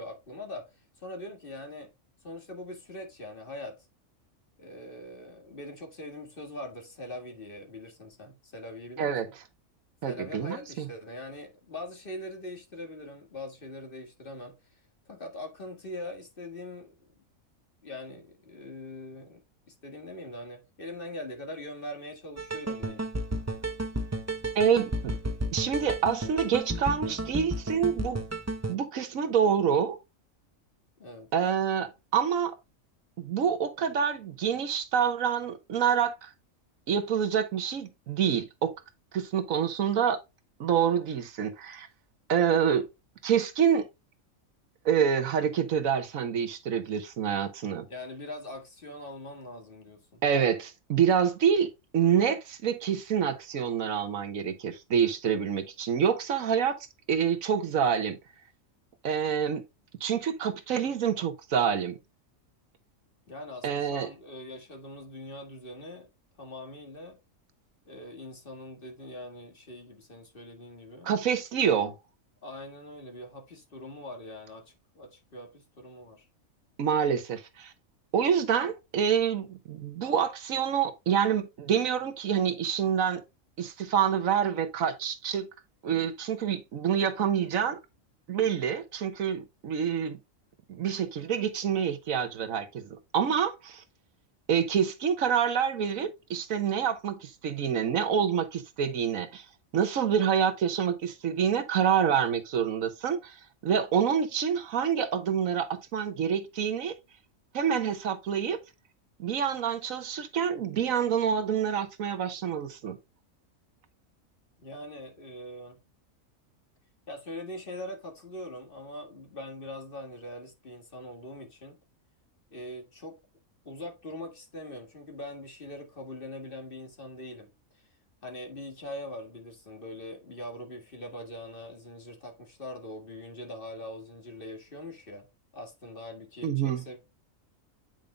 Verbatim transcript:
aklıma da. Sonra diyorum ki yani sonuçta bu bir süreç, yani hayat. Ee, benim çok sevdiğim bir söz vardır, Selavi diye, bilirsin sen. Selavi'yi bilir misin? Evet. Tabii Selavi hayat bilmez miyim? işte. Yani bazı şeyleri değiştirebilirim, bazı şeyleri değiştiremem. Fakat akıntıya istediğim, yani e, istediğim demeyeyim de hani elimden geldiği kadar yön vermeye çalışıyorum diyeyim. Evet. Şimdi aslında geç kalmış değilsin. Bu bu kısmı doğru. Evet. Ee, ama bu o kadar geniş davranarak yapılacak bir şey değil. O k- kısmı konusunda doğru değilsin. Ee, keskin e, hareket edersen değiştirebilirsin hayatını. Yani biraz aksiyon alman lazım diyorsun. Evet, biraz değil, net ve kesin aksiyonlar alman gerekir değiştirebilmek için. Yoksa hayat e, çok zalim. E, çünkü kapitalizm çok zalim. Yani aslında şu an E, e, yaşadığımız dünya düzeni tamamıyla e, insanın dediğin yani şey gibi, senin söylediğin gibi. Kafesliyor Aynen öyle, bir hapis durumu var yani, açık açık bir hapis durumu var. maalesef. O yüzden e, bu aksiyonu, yani demiyorum ki hani işinden istifanı ver ve kaç, çık. E, çünkü bunu yapamayacağın belli. Çünkü e, bir şekilde geçinmeye ihtiyacı var herkesin. Ama e, keskin kararlar verip işte ne yapmak istediğine, ne olmak istediğine, nasıl bir hayat yaşamak istediğine karar vermek zorundasın. Ve onun için hangi adımları atman gerektiğini hemen hesaplayıp bir yandan çalışırken bir yandan o adımları atmaya başlamalısın. Yani e, ya söylediğin şeylere katılıyorum ama ben biraz da hani realist bir insan olduğum için e, çok uzak durmak istemiyorum. Çünkü ben bir şeyleri kabullenebilen bir insan değilim. Hani bir hikaye var, bilirsin, böyle bir yavru bir file bacağına zincir takmışlar da o büyüyünce de hala o zincirle yaşıyormuş ya. Aslında Hı halbuki hı. çekse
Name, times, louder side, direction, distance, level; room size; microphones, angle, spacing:
voice 1, 0.0-1.9 2.2-3.8 4.6-9.3 10.1-14.8 15.1-17.1 17.8-19.4 19.7-23.1 31.0-31.3 47.9-50.2 63.3-66.1 66.4-67.2 67.9-71.1 72.4-76.3 114.6-115.8 117.1-121.8 122.5-123.2 123.6-127.9 128.2-135.3 135.5-137.0, left 1 dB, 40° left, 2.0 m, -42 dB
voice 2, 10.0-10.9 24.5-25.2 25.5-28.2 28.7-30.0 31.3-32.5 33.2-36.3 36.9-38.7 39.1-40.2 40.6-41.9 42.3-42.9 43.2-43.9 44.8-47.8 50.2-56.8 57.1-58.2 59.0-59.6 60.0-62.0 63.6-64.1 71.0-71.9 76.8-77.7 78.1-83.2 83.6-85.5 85.8-87.8 88.3-90.2 90.7-93.8 94.5-99.4 99.7-103.4 103.6-107.0 107.5-108.6 109.2-113.0 136.4-136.8, right 8 dB, 75° right, 1.4 m, -27 dB
sound 1, 22.4-28.7, right 1 dB, 20° right, 0.4 m, -32 dB
9.1 x 5.2 x 2.2 m
omnidirectional pair, 1.4 m